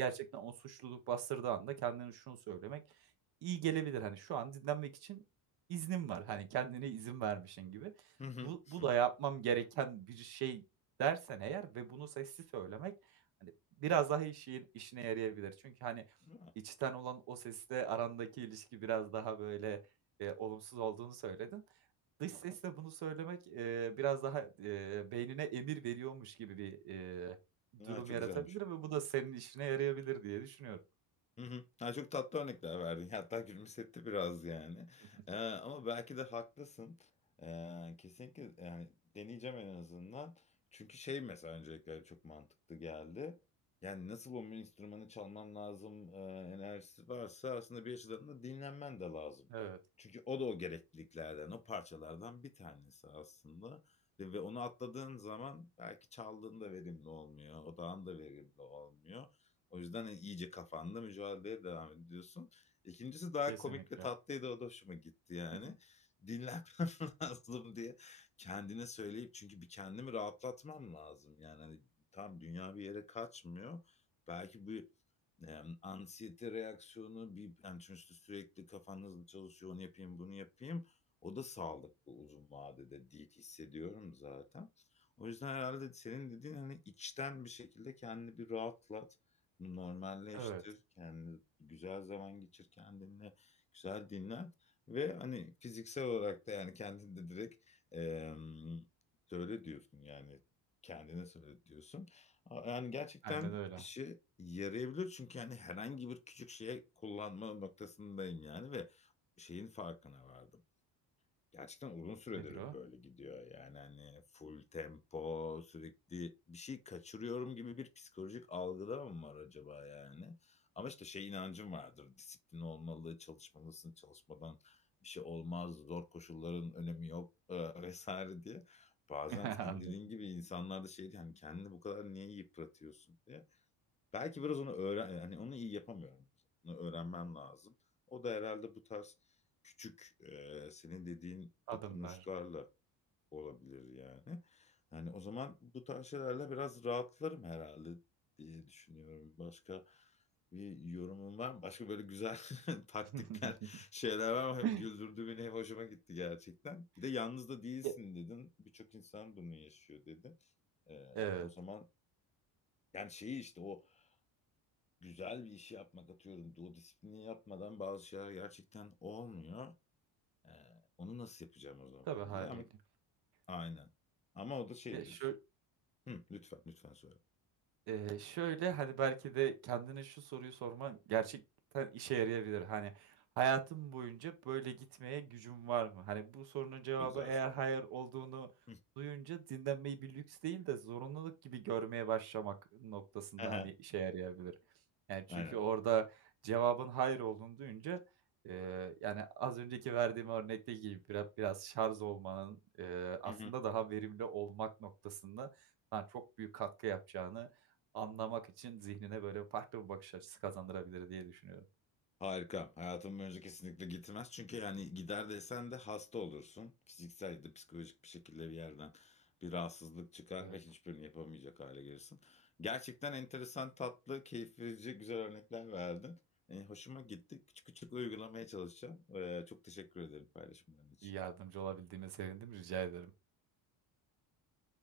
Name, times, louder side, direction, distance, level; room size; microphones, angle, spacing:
voice 1, 0.0-2.8 3.4-5.2 5.7-7.9 8.4-10.6 11.0-12.9 13.4-13.5 13.8-16.0 16.6-19.8 20.2-21.6 22.2-27.3 27.7-30.8 49.5-49.8 63.5-63.6 90.3-90.6 103.2-103.8 112.3-112.7 129.3-129.9 141.7-142.2 153.1-153.5 154.6-154.8 157.8-157.9 161.1-161.5 172.0-172.6 174.9-175.3 177.9-181.4 181.7-188.5 189.0-194.5 195.1-198.0 198.4-205.5 205.9-207.5 207.9-211.6 220.4-220.6 231.0-233.1, right 9 dB, 55° right, 1.0 m, -39 dB
voice 2, 8.2-8.9 16.3-16.5 27.8-28.5 31.4-37.1 37.4-40.4 40.7-43.4 43.8-49.5 50.0-53.8 54.2-59.3 59.7-71.9 72.1-73.8 74.3-74.9 75.4-80.9 81.2-84.7 85.0-89.1 89.6-94.5 94.9-98.9 99.3-100.4 100.8-109.1 109.4-110.6 111.5-133.4 134.1-136.3 136.6-137.7 138.1-139.1 139.6-142.7 143.3-148.0 148.4-150.1 150.5-160.3 160.9-161.9 162.9-164.1 165.0-169.7 170.4-172.7 173.5-173.9 174.3-175.2 176.1-177.2 187.0-187.5 188.7-188.8 193.4-193.7 195.3-195.6 203.2-203.5 212.2-226.2 226.5-231.1, left 5 dB, 15° left, 0.5 m, -45 dB
4.2 x 3.6 x 3.5 m
cardioid pair, 115°, 46 cm